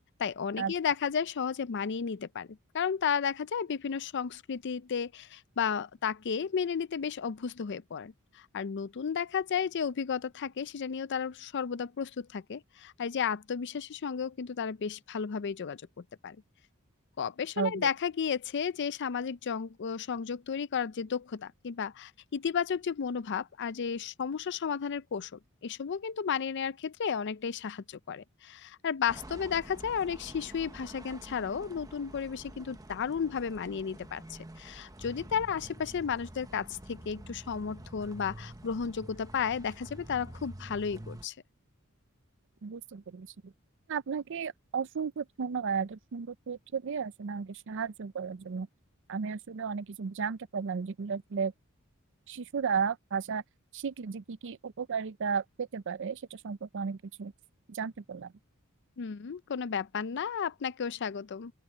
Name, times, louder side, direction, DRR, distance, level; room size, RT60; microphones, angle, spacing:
voice 1, 0.2-16.4 17.2-41.3 59.0-61.5, left 6 dB, 55° left, 0.5 m, -33 dB
voice 2, 17.6-17.9 42.6-43.5 43.9-48.7 49.1-51.5 52.3-53.4 53.7-57.3 57.7-58.3, right 6 dB, 60° right, 0.5 m, -34 dB
sound 1, 29.1-41.3, right 1 dB, 15° right, 1.0 m, -48 dB
open air
head